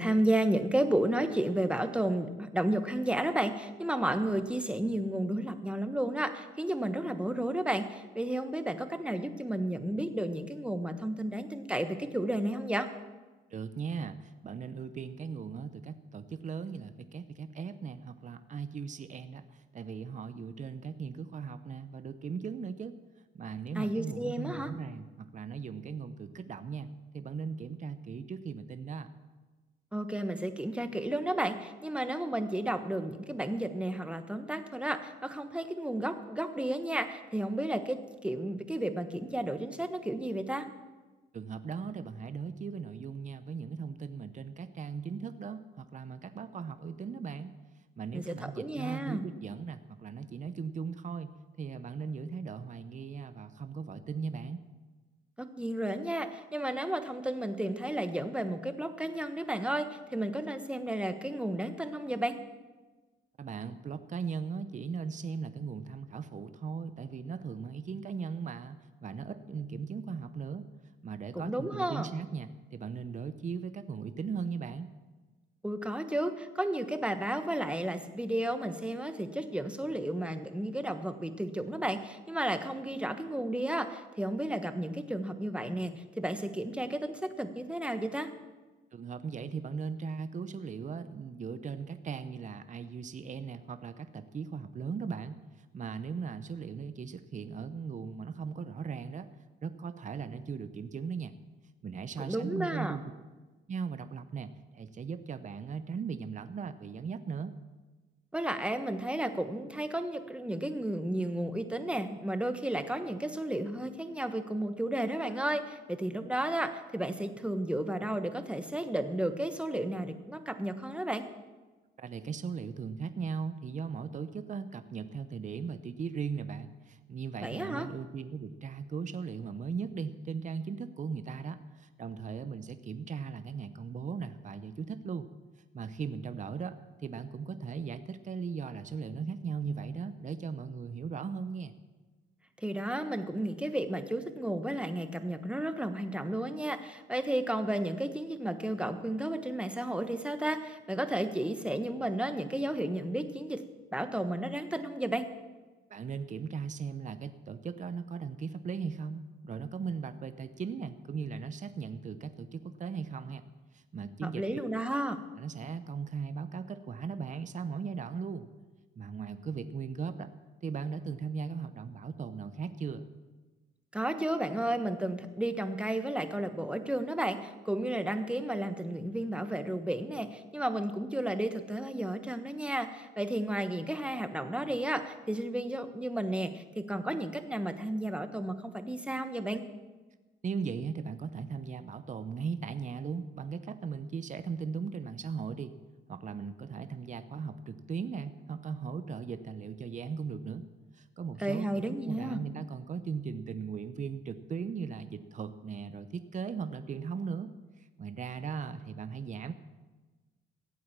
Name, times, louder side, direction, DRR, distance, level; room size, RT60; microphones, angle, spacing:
voice 1, 0.0-12.9 23.7-24.7 29.9-40.7 48.1-49.2 55.4-62.3 71.3-72.1 75.6-88.3 102.2-103.0 108.3-121.2 127.4-127.9 142.6-153.6 153.9-155.3 164.2-165.2 173.9-189.6 201.4-202.4, right 1 dB, 5° right, 8 dB, 1.2 m, -33 dB
voice 2, 13.5-23.0 23.3-29.1 41.3-47.5 48.0-54.6 63.4-70.6 71.0-74.9 88.9-95.4 95.7-99.3 99.6-101.3 101.8-103.1 103.7-107.5 122.0-135.3 135.7-141.7 155.9-163.4 163.7-164.4 165.4-168.5 169.0-170.3 170.6-173.0 190.4-195.7 196.1-200.7 200.9-207.5 208.0-209.5, right 6 dB, 40° right, 11 dB, 0.8 m, -38 dB
15.5 x 8.5 x 7.4 m, 1.2 s
cardioid pair, 90°, 20 cm